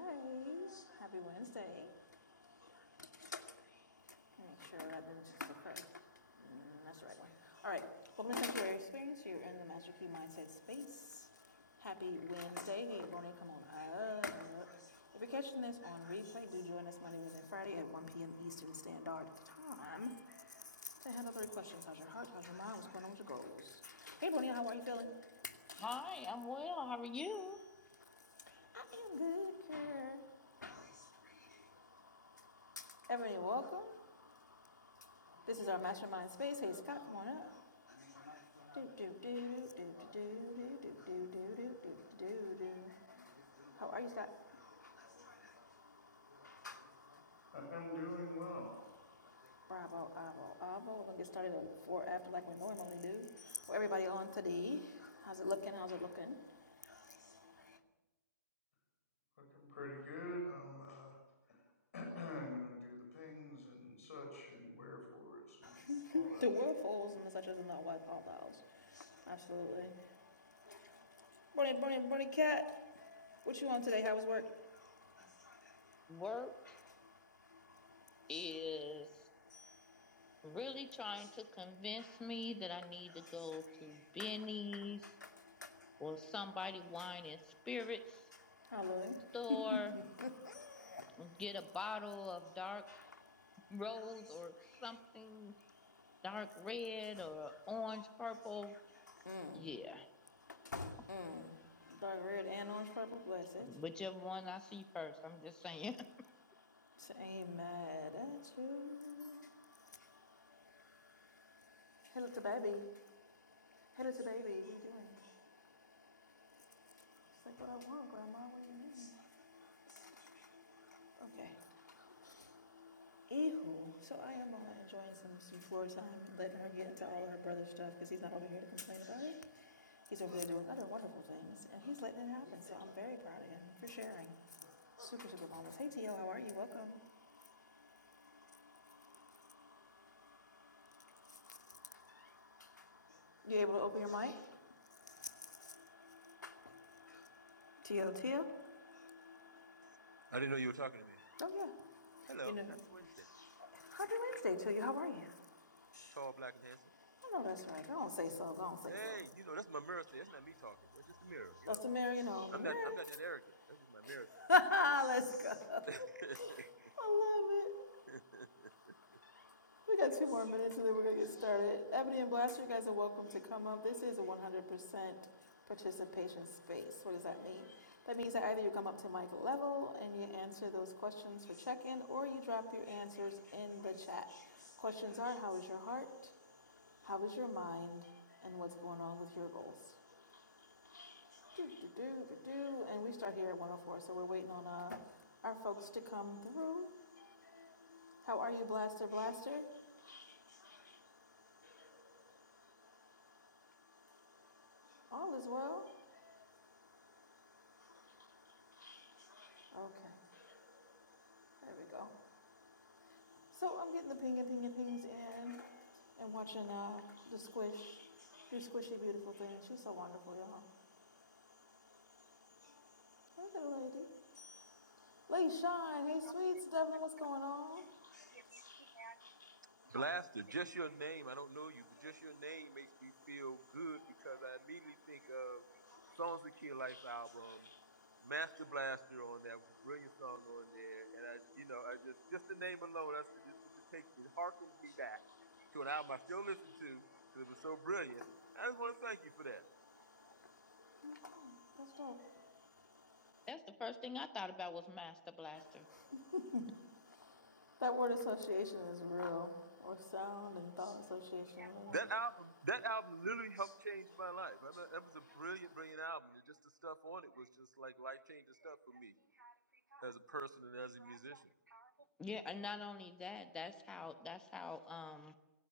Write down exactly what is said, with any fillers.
Guys, happy Wednesday. Make sure that is the correct. Mm, that's the right one. All right. Welcome to Sanctuary Experience. You're in the Master Key Mindset space. Happy Wednesday. Hey, Bonnie, come on up. If you're catching this on replay, do join us Monday, Wednesday, Friday at one p.m. Eastern Standard Time to handle three questions. How's your heart? How's your mind? What's going on with your goals? Hey, Bonnie, how are you feeling? Hi, I'm well. How are you? I am good, girl. Everybody, welcome. This is our mastermind space. Hey, Scott, come on up. Do do do do do do do do do do do do do. How are you, Scott? I'm doing well. Bravo, bravo, bravo. We're gonna get started at four after, like we normally do. For everybody on today, how's it looking? How's it looking? Looking pretty good. I'm uh, gonna do the pings and such and wherefores. The wherefores and such as in the white all those. Absolutely. Bonnie, Bonnie, Bonnie Cat. What you on today? How was work? Work is really trying to convince me that I need to go to Benny's or somebody wine and spirits store, get a bottle of dark rose or something, dark red or orange purple. Mm. Yeah. Mm. Dark red and orange purple, bless it. Whichever one I see first, I'm just saying. So ain't mad at you. Hello to baby. Hello to baby. What are you doing? It's like what I want, Grandma. What do you mean? Okay. Ew. So I am uh, enjoying some, some floor time, letting her get into all her brother stuff because he's not over here to complain about it. He's over there doing other wonderful things, and he's letting it happen. So I'm very proud of him for sharing. Super, super moments. Hey, T O, how are you? Welcome. You able to open your mic? T O, T O? I didn't know you were talking to me. Oh, yeah. Hello. You know, Happy Wednesday. Happy Wednesday to you. How are you? Tall, black, and handsome. I know that's right. Don't say so. Don't say hey, so. Hey, you know, that's my mirror say. That's not me talking. That's just the mirror. That's know? the mirror, you know. I'm not, I'm not that arrogant. That's just my mirror. Let's go. I love it. We got two more minutes and then we're going to get started. Ebony and Blaster, you guys are welcome to come up. This is a one hundred percent participation space. What does that mean? That means that either you come up to mic level and you answer those questions for check-in, or you drop your answers in the chat. Questions are, how is your heart? How is your mind? And what's going on with your goals? Do, do, do, do, do. And we start here at one oh four, so we're waiting on uh, our folks to come through. How are you, Blaster Blaster? All is well. Okay. There we go. So I'm getting the ping and ping and pings in and watching uh, the squish do squishy, beautiful things. She's so wonderful, y'all. Look at the lady. Lady Shine. Hey, sweet Devin, what's going on? Blaster, just your name, I don't know you, but just your name makes me feel good because I immediately think of Songs of Key of Life album, Master Blaster on that, brilliant song on there, and I, you know, I just just the name alone, that's just, just takes me, it harkens me back to an album I still listen to because it was so brilliant. I just want to thank you for that. That's dope. That's the first thing I thought about was Master Blaster. That word association is real, or sound and thought association. That album, that album literally helped change my life. I mean, that was a brilliant, brilliant album. Just the stuff on it was just like life-changing stuff for me as a person and as a musician. Yeah, and not only that, that's how that's how um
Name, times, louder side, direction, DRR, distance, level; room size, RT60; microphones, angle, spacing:
voice 1, 0.0-25.8 28.1-47.5 49.1-57.8 65.6-76.2 77.0-78.3 79.5-80.6 83.2-83.3 84.2-84.3 85.0-86.0 88.5-91.4 92.9-93.0 93.4-93.7 94.7-94.8 95.7-96.2 99.1-99.7 100.4-103.8 107.0-150.3 151.4-152.7 153.0-156.2 157.0-159.3 161.2-161.3 161.7-163.0 164.0-166.1 166.4-166.5 167.0-168.1 168.9-203.3 204.4-229.9 235.2-235.3 236.0-236.2 237.7-238.3 239.8-239.9 240.9-241.3 243.7-243.9 245.7-245.8 247.5-247.7 250.1-253.2 255.5-256.7 257.1-262.0, left 3 dB, 70° left, 7 dB, 2.4 m, -43 dB
voice 2, 25.8-27.6 75.2-75.3 76.1-76.5 78.3-79.2 80.4-85.1 86.0-88.3 89.3-90.0 91.2-93.0 93.7-95.6 96.2-98.8 99.5-100.1 103.6-106.1 253.5-255.9 272.2-275.3, left 4 dB, 10° left, 11 dB, 1.1 m, -45 dB
voice 3, 47.5-49.0 59.4-61.2 61.5-61.6 61.9-65.8 66.1-66.4, left 2 dB, 50° left, 2 dB, 7.2 m, -47 dB
voice 4, 150.3-151.2 152.3-153.3 156.1-156.8 158.9-161.8 162.5-164.3 165.9-166.9 168.1-168.9 226.2-226.3 228.3-229.2 229.9-235.6 235.9-237.7 238.2-243.5 243.9-245.2 245.7-249.7 250.0-250.4 261.6-269.6 269.9-271.9, right 3 dB, 80° right, 19 dB, 0.7 m, -45 dB
26.5 x 18.0 x 7.7 m, 1.1 s
figure-of-eight pair, 120°, 10 cm